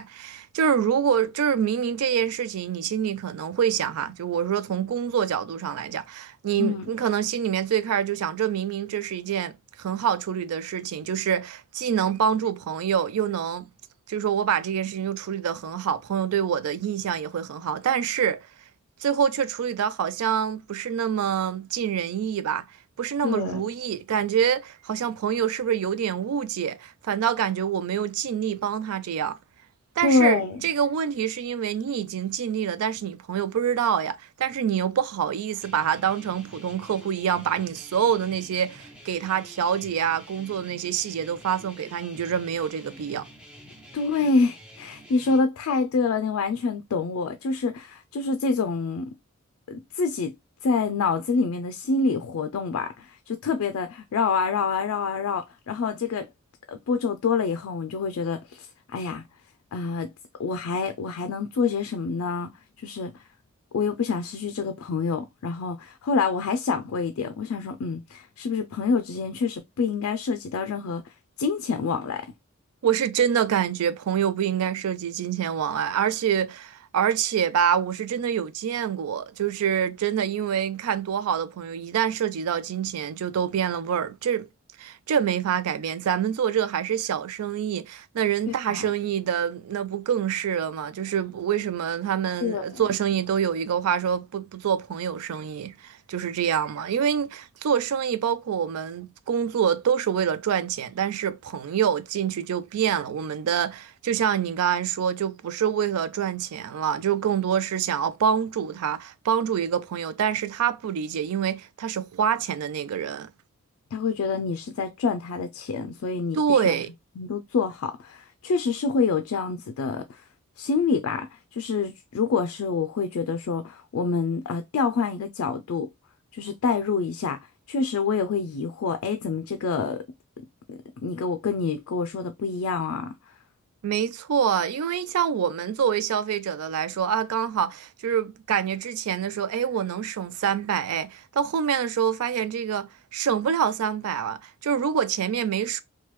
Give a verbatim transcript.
就是如果就是明明这件事情你心里可能会想哈，就我说从工作角度上来讲，你你可能心里面最开始就想，这明明这是一件很好处理的事情，就是既能帮助朋友，又能就是说我把这件事情又处理得很好，朋友对我的印象也会很好，但是最后却处理的好像不是那么尽人意吧，不是那么如意，感觉好像朋友是不是有点误解，反倒感觉我没有尽力帮他这样。但是这个问题是因为你已经尽力了，但是你朋友不知道呀，但是你又不好意思把他当成普通客户一样，把你所有的那些给他调节啊，工作的那些细节都发送给他，你觉着没有这个必要。对，你说的太对了，你完全懂我，就是就是这种自己在脑子里面的心理活动吧，就特别的绕啊绕啊绕啊绕，然后这个步骤多了以后，你就会觉得，哎呀。呃，我还我还能做些什么呢？就是我又不想失去这个朋友，然后后来我还想过一点，我想说，嗯，是不是朋友之间确实不应该涉及到任何金钱往来？我是真的感觉朋友不应该涉及金钱往来，而且而且吧，我是真的有见过，就是真的因为看多好的朋友，一旦涉及到金钱，就都变了味儿，这。这没法改变，咱们做这还是小生意，那人大生意的那不更是了吗？就是为什么他们做生意都有一个话说不不做朋友生意，就是这样嘛。因为做生意包括我们工作都是为了赚钱，但是朋友进去就变了，我们的就像你刚才说，就不是为了赚钱了，就更多是想要帮助他，帮助一个朋友，但是他不理解，因为他是花钱的那个人。他会觉得你是在赚他的钱，所以你对你都做好，确实是会有这样子的心理吧。就是如果是我会觉得说，我们呃调换一个角度，就是代入一下，确实我也会疑惑，哎，怎么这个你跟我跟你跟我说的不一样啊？没错，因为像我们作为消费者的来说啊，刚好就是感觉之前的时候，哎，我能省三百，哎，到后面的时候发现这个省不了三百了。就是如果前面没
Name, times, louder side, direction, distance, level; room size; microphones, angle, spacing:
voice 1, 0.0-13.7 14.1-18.5 19.0-22.6 23.0-29.4 30.0-43.3 72.8-84.5 84.8-113.3 116.4-116.9 133.8-145.8, right 8 dB, 85° right, 0.4 m, -26 dB
voice 2, 23.2-23.6 30.0-30.6 43.9-49.1 49.7-50.3 50.6-56.3 56.7-59.2 59.7-60.1 60.4-62.5 62.8-63.2 63.7-71.1 71.4-72.3 88.7-88.9 92.4-92.8 113.9-116.4 116.6-116.7 117.2-120.2 120.6-125.9 126.3-127.4 127.7-130.0 130.7-133.1, left 4 dB, 75° left, 0.3 m, -27 dB
sound 1, 35.6-45.4, equal, 5° right, 0.5 m, -48 dB
3.1 x 2.2 x 3.0 m
head